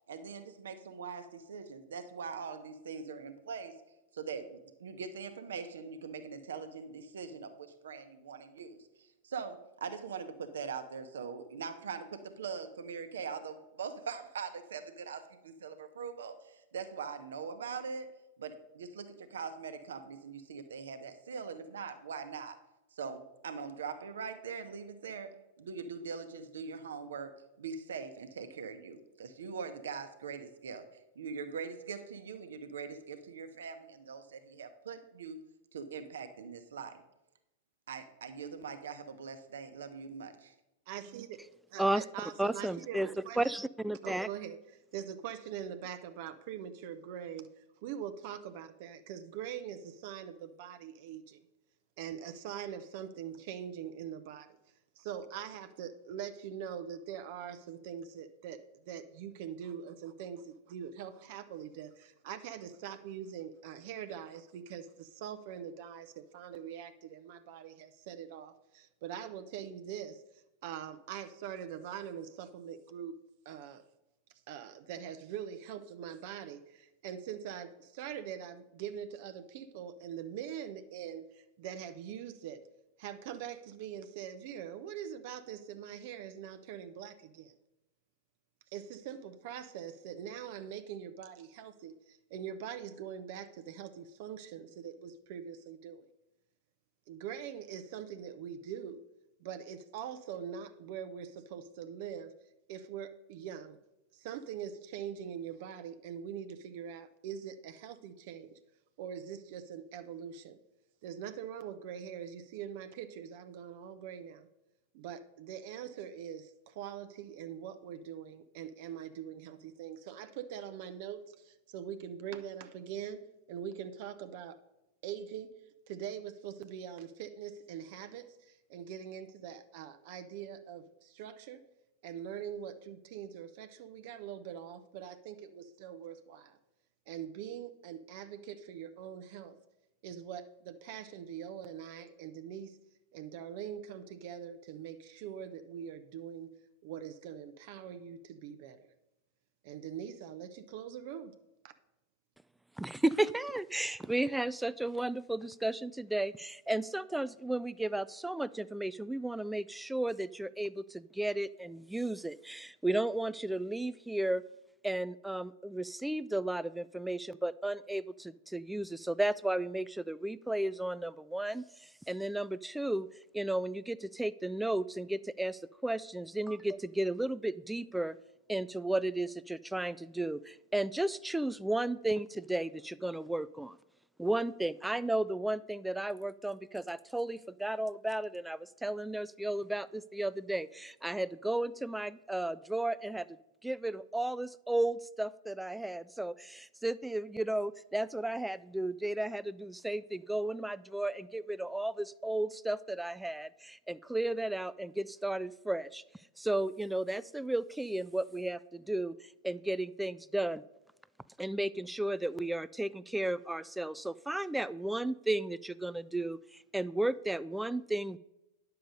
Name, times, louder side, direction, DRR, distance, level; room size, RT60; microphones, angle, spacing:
voice 1, 0.1-3.7 4.1-18.1 18.4-22.6 22.9-25.3 25.6-27.3 27.6-30.8 31.1-35.4 35.7-37.0 37.9-40.5, right 6 dB, 70° right, 9 dB, 1.0 m, -42 dB
voice 2, 40.9-41.4 41.7-43.4 44.0-44.6 44.9-47.5 47.8-51.4 52.0-54.5 55.0-70.2 70.6-73.2 73.5-73.8 74.5-82.6 83.0-87.5 88.7-96.1 97.1-99.0 99.4-102.3 102.7-103.8 104.1-108.5 109.0-110.6 111.0-114.5 114.9-124.6 125.0-125.5 125.9-131.6 132.0-136.6 137.1-139.6 140.0-142.8 143.1-146.5 146.8-148.9 149.6-151.3, right 9 dB, 55° right, 9 dB, 0.6 m, -43 dB
voice 3, 42.4-43.1 43.4-44.3 152.8-164.4 164.8-173.1 173.3-178.2 178.5-183.8 184.2-193.3 193.6-206.0 206.4-209.1 209.4-210.6 211.4-218.2, right 1 dB, 5° right, 17 dB, 0.3 m, -34 dB
10.0 x 6.8 x 5.3 m, 0.94 s
figure-of-eight pair, 90°, 0 cm